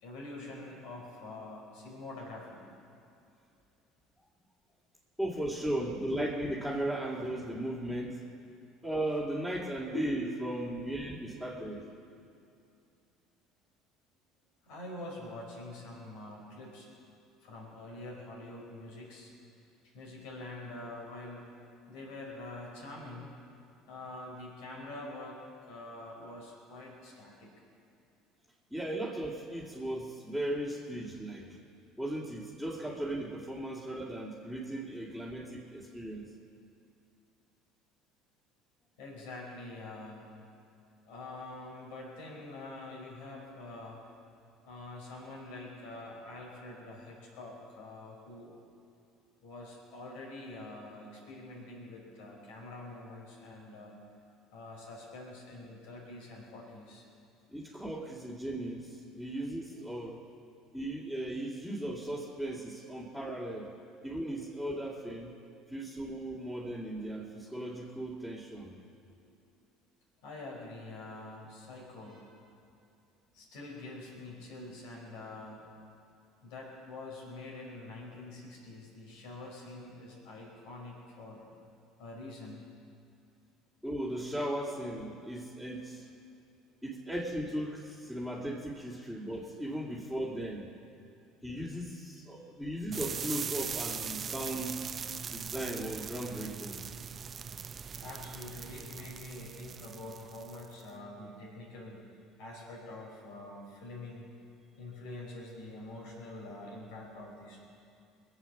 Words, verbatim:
evolution of uh, cinematography. Oh, for sure. The lighting, the camera angles, the movement, uh, the night and day from where we started. I was watching some uh, clips from earlier Hollywood musics, musical, and uh, while they were uh, charming, uh, the camera work uh, was quite static. Yeah, a lot of it was very stage like, wasn't it? Just capturing the performance rather than creating a climatic experience. Exactly. Uh, um, but then uh, you have uh, uh, someone like uh, Alfred Hitchcock uh, who was already uh, experimenting with uh, camera movements and uh, uh, suspense in thirties and forties. Hitchcock is a genius. He uses of he, uh, his use of suspense is unparalleled. Even his older film feels so modern in their physiological tension. I agree. Uh, Psycho still gives me chills, and uh, that was made in nineteen sixties. The shower scene is iconic for a reason. Oh, the shower scene is etched, it's etched into cinematic history. But even before then, he uses the uses of close up and the sound design was groundbreaking. Absolutely, it made me think about how much uh, the technical aspect of uh, filming influences the emotional uh, impact of the song.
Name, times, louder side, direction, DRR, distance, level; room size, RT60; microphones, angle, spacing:
voice 1, 0.0-2.7 9.9-10.4 11.6-12.0 14.6-16.9 17.4-19.3 19.9-21.5 21.9-23.3 23.9-25.4 25.7-27.5 39.0-40.3 41.0-44.0 44.6-48.5 49.4-54.0 54.5-57.0 69.1-69.2 70.2-72.4 73.3-75.7 76.4-81.4 82.0-82.6 92.3-92.4 98.0-102.0 102.4-104.2 104.8-107.6, left 2 dB, 75° left, -2 dB, 4.8 m, -45 dB
voice 2, 5.2-8.2 8.8-11.8 28.7-31.5 32.0-36.3 57.5-60.2 60.7-63.7 64.0-65.3 65.7-68.7 83.8-86.1 86.8-90.7 91.4-94.9 95.3-96.8, right 1 dB, 5° left, -6 dB, 2.5 m, -37 dB
sound 1, 92.9-100.8, right 6 dB, 40° right, 0.5 m, -40 dB
22.0 x 7.7 x 7.2 m, 2.5 s
supercardioid pair, 80°, 0 cm